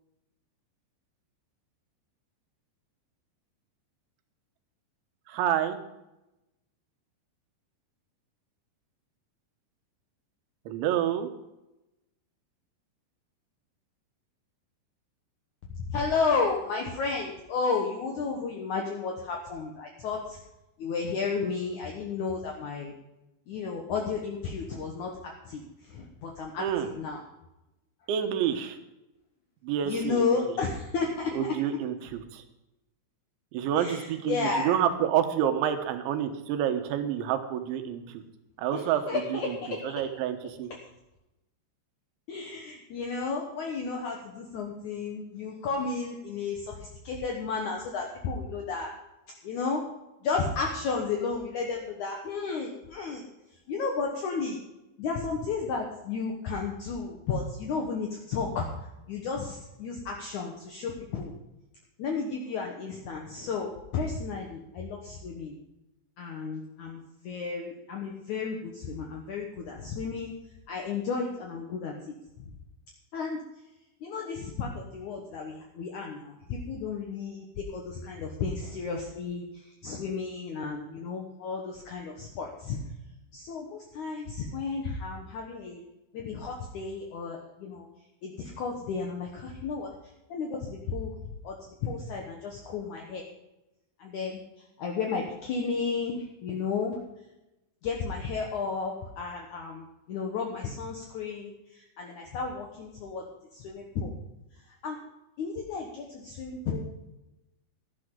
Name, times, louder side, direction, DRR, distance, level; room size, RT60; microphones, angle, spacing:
voice 1, 5.3-5.8 10.7-11.3 26.6-26.9 28.1-28.8 29.6-30.3 31.3-32.4 33.5-38.0 38.6-39.6 39.9-40.7, right 10 dB, 80° right, 7 dB, 3.4 m, -28 dB
voice 2, 15.8-20.4 20.8-22.9 23.5-25.1 25.5-25.6 25.9-27.2 29.8-31.3 33.7-34.8 38.7-39.8 42.3-48.9 49.4-49.8 50.2-53.2 53.7-54.6 55.0-58.6 59.1-61.3 62.0-65.6 66.2-70.3 70.7-71.9 73.1-73.4 74.0-82.8 83.3-85.8 86.1-87.9 88.2-89.9 90.3-91.1 91.4-91.6 91.8-93.2 94.0-94.4 94.8-97.0 97.8-103.3 103.5-104.1 104.8-105.0 105.4-106.9, left 4 dB, 70° left, 0 dB, 1.9 m, -33 dB
14.0 x 12.0 x 3.8 m, 0.94 s
omnidirectional pair, 5.4 m